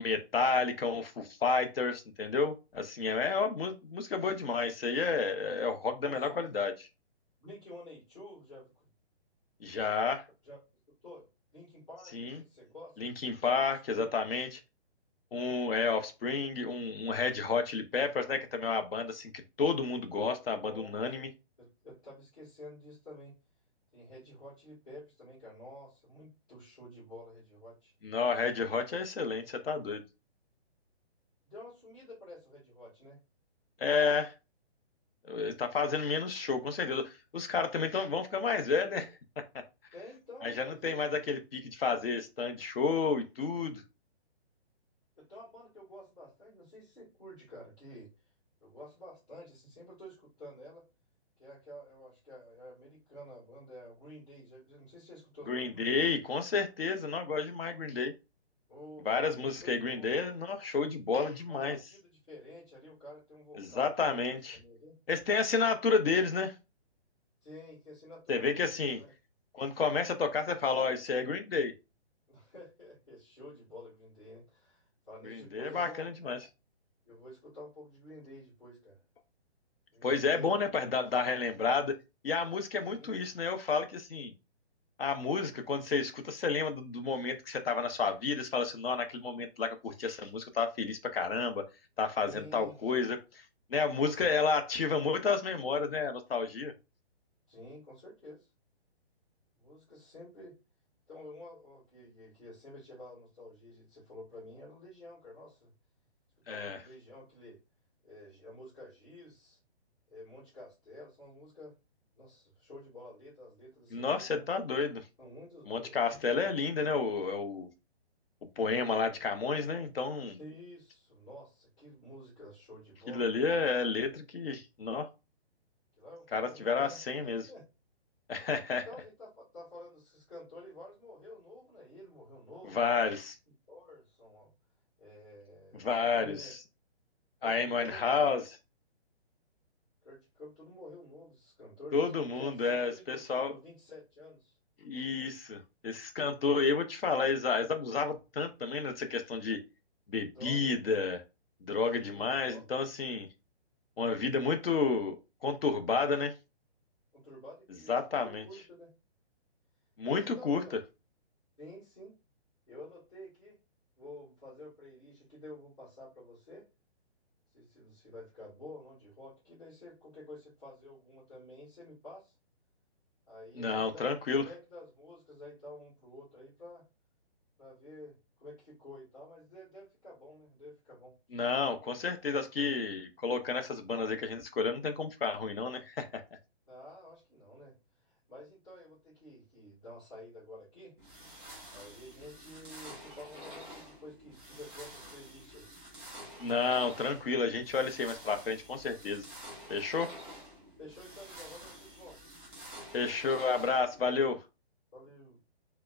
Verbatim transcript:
Metallica, um Foo Fighters, entendeu? Assim, é, é uma mu- música boa demais. Isso aí é, é o rock da melhor qualidade. Blink cento e oitenta e dois, já, Já, já escutou? Linkin Park, sim. você gosta? Linkin Park, exatamente. Um é Offspring, um, um Red Hot Chili Peppers, né? Que também é uma banda assim que todo mundo gosta, uma banda Nossa, unânime. eu, eu tava esquecendo disso também. Tem Red Hot Chili Peppers também, cara. Nossa, muito show de bola, Red Hot. Não, Red Hot é excelente, você tá doido. Deu uma sumida, parece, o Red Hot, né? É, ele tá fazendo menos show, com certeza. Os caras também tão, vão ficar mais velhos, né? É, Aí então, já não mas tem mais aquele pique de fazer stand show e tudo. eu tenho uma banda que eu gosto bastante, não sei se você curte, cara, que eu gosto bastante, assim, sempre eu tô escutando ela, que é aquela, eu acho que é, é americana, a banda é o Green Day, já- não sei se você escutou falar Green do Green Day, Day. com certeza, não eu gosto demais Green Day. Ô, cara, Várias músicas show aí, de Green bola. Day, não, show de bola Uma demais. batida diferente ali, o cara tem um vocal diferente Exatamente. também, né? Eles têm a assinatura deles, né? Tem, tem a Você assinatura vê que deles, assim, né? quando começa a tocar, você fala, ó, isso é Green Day. É show de bola Green Day, né? Falando nisso, Green Day é depois eu bacana vou, demais. eu vou escutar um pouco de Green Day depois, cara. Green Pois é, é bom, né, Day, para dar, dar relembrada. E a música é muito sim, isso, né? Eu falo que assim, a música, quando você escuta, você lembra do, do momento que você estava na sua vida, você fala assim, não, naquele momento lá que eu curti essa música, eu tava feliz pra caramba, tava fazendo tal sim, coisa. Né, a música, ela ativa muito as memórias, né? A nostalgia. sim, com certeza. Música sempre. Então, uma uma que, que, que sempre ativava a nostalgia, que você falou pra mim, era o Legião, cara. Nossa, escutava É, muito Legião, aquele. É, a música Giz, é, Monte Castelo, são as músicas. Nossa, show de bola, letra, as letras assim nossa, você são, tá doido. são muito, Monte muito, muito Castelo é boas. linda, né? O, é o, o poema lá de Camões, né? Então, Isso, nossa, que música show de aquilo bola, ali cara. é, é letra que, não, os Que lá é um caras tiveram a clássico, né? senha mesmo. Então, a gente tá, fa- tá falando desses cantores, e vários morreu novo, né? Ele morreu novo, Vários, Orson, é, Eminem, vários. A Kurt Amy Cobain, Winehouse, Kurt Cobain, tudo morreu novo, esses cantores. Eles todo começaram mundo, é, cedo esse ali com, com pessoal. vinte e sete anos. Isso, esses cantores, eu vou te falar, eles, eles abusavam tanto também nessa questão de Droga, bebida, droga muito demais. droga. Então, assim, uma vida muito conturbada, né? Conturbado e, e vida Exatamente. curta, né? Mas Muito então, curta. cara, sim, sim. Eu anotei aqui, vou fazer o playlist aqui, daí eu vou passar pra você. Se, se, se vai ficar boa ou não de rock aqui, daí você, qualquer coisa você fazer alguma também, você me passa. Aí a gente Não, dá um tranquilo. feedback das músicas aí tal, um pro outro aí pra, pra ver como é que ficou e tal, mas deve, deve ficar bom, né? Deve ficar bom. Não, com certeza. Acho que colocando essas bandas aí que a gente escolheu, não tem como ficar ruim, não, né? Ah, eu acho que não, né? Mas então eu vou ter que, que dar uma saída agora aqui. Aí a gente se fala novamente depois que estiver pronto o playlist aí. Não, tranquilo. A gente olha isso aí mais pra frente, com certeza. Fechou? Fechou então, Miguel? Valeu, tudo bom. Fechou. Abraço, valeu. Valeu.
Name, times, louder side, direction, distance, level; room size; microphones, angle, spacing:
voice 1, 0.0-6.7 9.6-10.3 12.1-12.4 13.0-14.6 15.3-21.3 28.0-30.0 33.8-34.3 35.3-39.1 40.4-43.8 55.5-58.1 59.0-61.8 63.6-64.6 65.1-66.5 68.3-69.0 69.5-71.7 75.2-76.4 80.0-81.9 82.2-84.3 85.0-91.7 92.0-93.4 93.7-96.7 106.5-106.8 113.9-115.0 115.7-117.7 118.6-120.4 123.1-125.1 126.3-127.4 128.3-128.9 132.7-133.4 135.7-136.6 137.4-138.6 141.9-143.5 144.8-149.6 150.1-151.2 151.6-153.3 154.0-155.2 155.4-156.3 157.9-158.4 160.0-160.6 173.6-174.4 181.3-186.2 196.4-199.3 199.7-200.1 202.9-204.4, left 5 dB, 60° left, 0.7 m, -31 dB
voice 2, 6.0-6.5 7.4-8.9 10.4-10.6 11.0-11.3 11.5-13.1 13.4-14.2 20.6-21.3 21.6-23.4 23.9-27.9 31.5-33.2 39.9-41.2 45.2-48.3 48.6-50.8 51.4-56.1 58.7-60.1 61.5-65.0 67.4-69.1 72.3-76.1 77.1-79.0 79.9-80.7 82.9-83.1 92.2-92.8 94.0-94.4 97.5-98.5 99.6-100.6 101.1-105.7 106.5-107.6 108.0-109.6 110.1-111.8 112.1-114.5 115.2-116.6 120.4-123.2 126.0-127.0 127.5-127.6 128.7-132.9 133.7-134.5 135.0-136.5 137.4-138.0 140.0-144.6 150.3-150.8 151.9-152.6 157.1-157.9 158.2-158.9 160.0-160.7 161.6-162.2 162.7-163.6 164.0-166.7 167.5-172.3 173.3-176.8 177.6-181.2 181.8-181.9 186.7-191.0 191.7-195.7 200.8-202.2 204.9-205.4, left 1 dB, 35° left, 1.9 m, -51 dB
sound 1, 191.0-204.1, equal, ahead, 0.5 m, -49 dB
4.5 x 2.1 x 2.3 m
hypercardioid pair, 175°, 33 cm